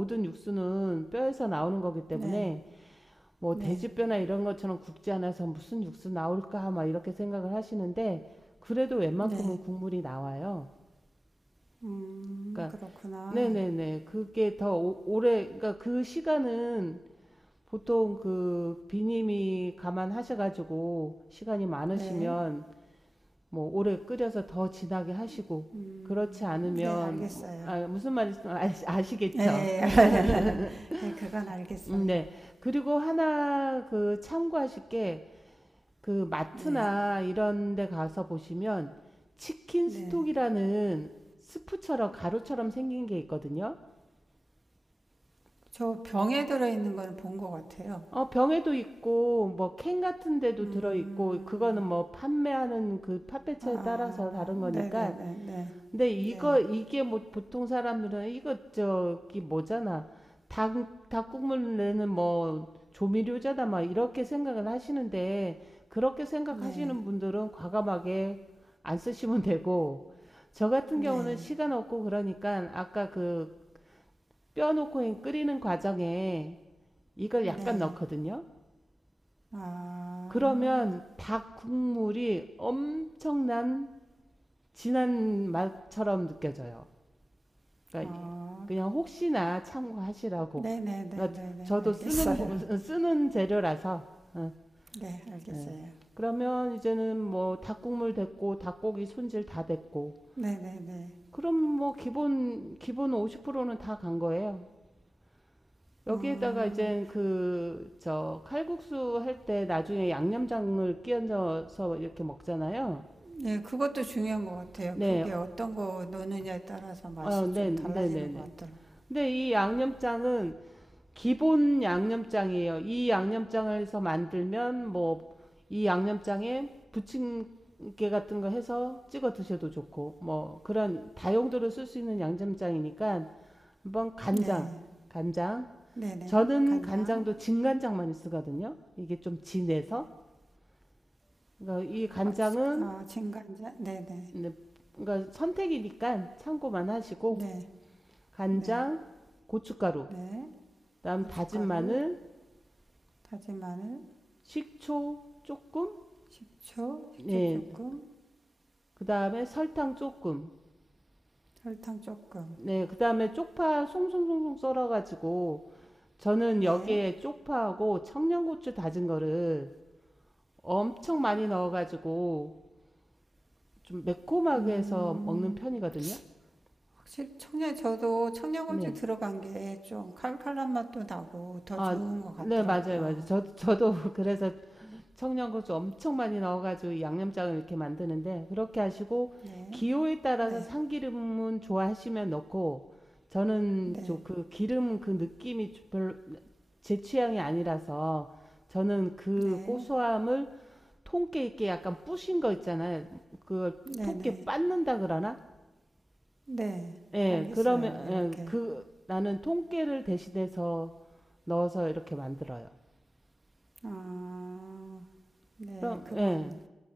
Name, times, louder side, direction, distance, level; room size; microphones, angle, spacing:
voice 1, 0.0-2.6 3.4-4.8 5.0-8.2 8.6-10.7 12.5-12.7 13.3-17.0 17.7-21.1 21.4-22.6 23.5-25.6 26.1-31.4 31.9-35.2 36.1-38.9 39.4-41.1 41.5-43.7 48.1-55.1 55.9-60.0 60.5-60.9 61.1-62.7 62.9-65.5 65.9-68.4 68.8-70.0 70.6-73.5 74.6-76.5 77.2-78.4 80.3-83.9 84.8-86.8 87.9-88.2 88.7-90.6 91.2-91.3 91.7-94.0 94.3-94.5 95.5-95.7 96.2-100.1 101.4-104.6 106.1-113.0 115.0-115.3 117.2-118.5 119.1-120.5 121.2-125.2 125.7-127.5 127.8-129.7 130.0-133.2 133.8-134.7 135.1-135.7 136.3-140.0 141.6-142.9 144.3-144.5 145.0-147.4 148.4-149.0 149.5-150.1 151.0-152.2 154.5-155.2 155.5-156.0 157.2-157.6 159.0-160.5 162.6-165.6 166.2-169.7 170.6-172.5 173.9-176.2 178.7-178.9 181.8-182.0 182.4-184.5 184.8-189.3 189.7-192.8 193.3-196.4 196.8-198.3 198.7-200.5 201.1-203.0 203.5-203.7 204.1-205.4 207.1-208.8 209.1-210.9 211.5-212.7 215.8-216.6, right 1 dB, 10° right, 0.9 m, -31 dB
voice 2, 2.1-2.5 3.5-3.9 9.2-9.6 11.8-13.6 21.9-22.4 25.2-25.4 25.7-27.8 29.3-32.2 36.5-36.9 39.9-40.2 45.7-48.1 50.6-51.8 53.6-55.7 56.2-56.6 66.5-67.0 71.0-71.5 77.4-78.0 79.5-80.9 88.0-88.7 90.6-92.6 94.9-95.9 100.4-101.1 106.1-106.9 113.2-118.8 134.3-134.8 136.0-137.3 142.2-142.3 142.7-144.3 147.3-147.6 148.5-148.8 150.1-150.5 151.5-152.0 153.3-154.0 156.6-157.0 157.3-157.4 157.7-158.0 161.6-162.6 166.6-167.0 174.5-175.6 176.0-176.2 177.1-183.3 189.4-189.8 190.4-190.6 193.9-194.2 199.4-199.9 203.9-204.4 206.5-207.0 207.3-208.5 213.8-215.1 215.6-216.6, right 2 dB, 35° right, 2.1 m, -35 dB
26.0 x 20.0 x 8.5 m
cardioid pair, 85°, 0 cm